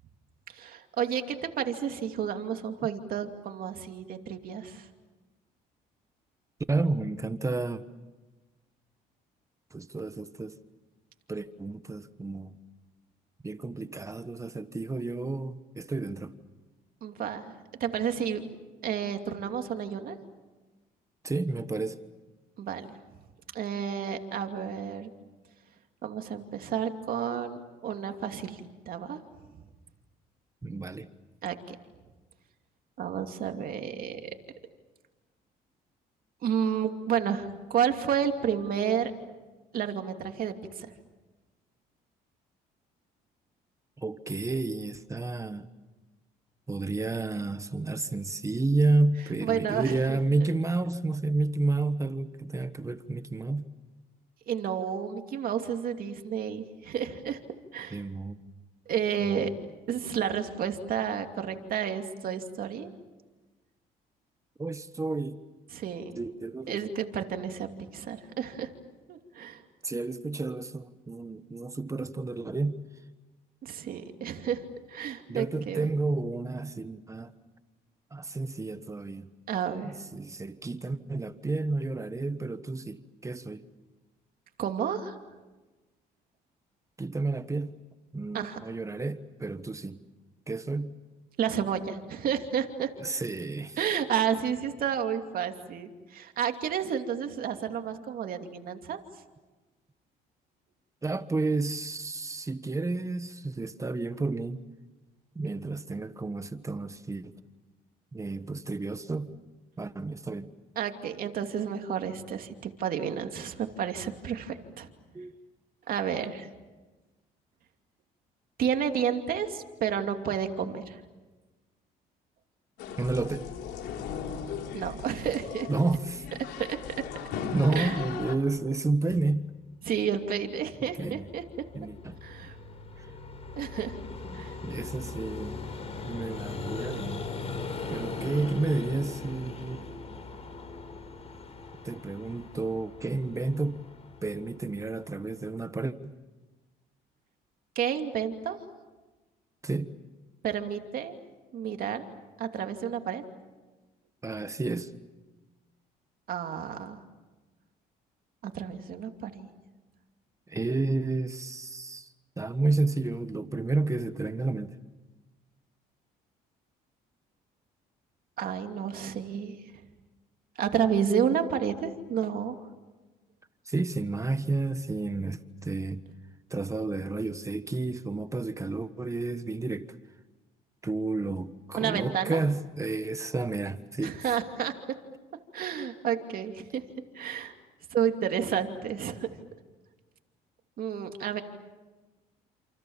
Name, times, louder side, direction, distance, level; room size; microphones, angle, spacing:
voice 1, 0.5-4.9 17.0-17.5 17.8-18.4 18.8-20.2 22.6-22.9 23.5-25.1 26.0-29.2 31.4-31.6 33.0-34.3 36.4-39.1 39.7-40.9 49.4-50.2 54.5-57.4 57.7-58.0 58.9-59.5 59.9-62.9 65.7-66.1 66.7-68.7 69.1-69.6 73.6-74.6 74.9-75.9 79.5-79.9 84.6-85.1 88.3-88.6 91.4-92.9 93.8-99.0 110.8-114.9 115.9-116.5 118.6-121.0 124.7-125.7 126.6-126.8 127.7-128.0 129.8-131.4 132.2-132.6 133.6-134.0 134.3-134.6 147.7-148.6 150.4-151.1 151.5-152.0 152.4-153.2 156.3-157.0 158.4-159.5 168.4-169.6 170.6-172.6 181.7-182.4 184.0-184.7 185.5-186.8 187.1-187.5 187.9-189.3 190.8-191.4, right 8 dB, 60° right, 2.7 m, -31 dB
voice 2, 6.7-7.8 9.7-10.6 11.3-12.6 13.4-16.3 21.2-22.0 30.6-31.1 44.0-45.7 46.7-53.7 57.9-58.4 59.2-59.6 64.6-65.4 66.2-66.9 69.8-72.8 75.3-77.3 78.1-79.3 79.8-83.6 87.0-87.8 88.1-90.0 90.5-91.0 93.0-93.8 101.0-104.6 105.3-107.3 108.1-109.3 109.8-110.5 115.1-115.3 123.0-123.5 125.7-126.2 127.5-129.5 130.8-131.3 131.7-132.2 133.0-133.1 134.3-135.6 136.1-137.3 137.9-139.8 141.8-143.8 144.2-146.1 149.6-149.9 154.2-154.9 160.5-164.8 173.7-176.0 176.5-179.9 180.8-184.2, right 3 dB, 20° right, 1.3 m, -31 dB
sound 1, 122.8-128.4, left 7 dB, 85° left, 3.4 m, -37 dB
Vehicle, 130.7-145.4, left 3 dB, 40° left, 4.8 m, -40 dB
29.0 x 28.0 x 7.3 m
cardioid pair, 110°, 17 cm